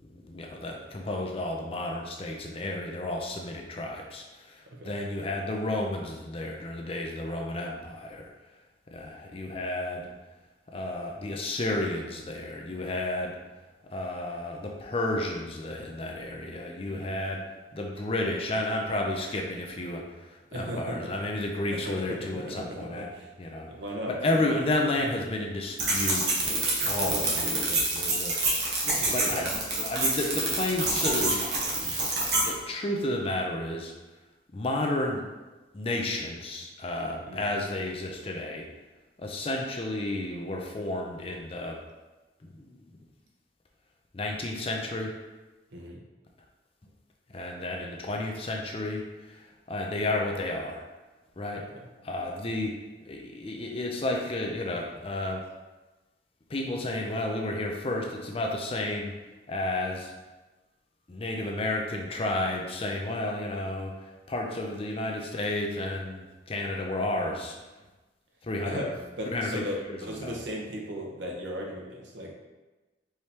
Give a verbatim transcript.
you know, that composed all the modern states in the area. They're all Semitic tribes. Okay. Then you had the Romans there during the days of the Roman Empire. Uh, you had uh, the Assyrians there. You had uh, the Persians in that area. You had the British. I, I'm probably skipping a few empires. uh, maybe the Greeks were there too at some point. You know, why not? But every that land has been in dispute all of it. But I, I mean, the, the plain the truth of the matter is, modern nations, uh, as they exist today, essentially were formed in the nineteenth century, mm-hmm. and then in the twentieth century, uh, they are what they are, right? Uh, the it's like uh, you know uh, people saying, "Well, we were here first." It's about the same as Native American tribes saying, "Well, you know, parts of the United States and Canada were ours." Three hundred. Yeah, but so those are the same people that you're arguing against, like.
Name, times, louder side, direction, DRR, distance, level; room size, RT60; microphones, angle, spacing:
voice 1, 0.0-8.3 8.9-10.1 10.7-13.4 13.9-17.4 17.7-23.1 23.4-23.7 24.1-26.3 26.9-28.4 28.7-28.8 29.1-29.4 29.8-31.4 32.4-33.9 34.5-35.2 35.7-38.7 39.2-41.8 42.4-42.8 44.1-45.1 47.3-50.8 51.4-51.7 52.0-52.8 53.1-55.4 56.5-59.1 59.5-60.1 61.1-67.6 68.4-68.9 69.3-70.4, left 2 dB, 30° left, 1 dB, 0.5 m, -32 dB
voice 2, 16.9-17.2 20.5-21.1 21.7-23.3 23.7-24.6 27.0-27.3 28.9-29.6 37.3-37.5 45.7-46.0 51.7-51.9 67.0-67.3 68.6-68.9 69.2-72.3, equal, 90° right, 0 dB, 0.9 m, -37 dB
sound 1, 25.8-32.5, right 2 dB, 60° right, 1.2 m, -27 dB
4.7 x 3.4 x 2.9 m, 1.1 s
head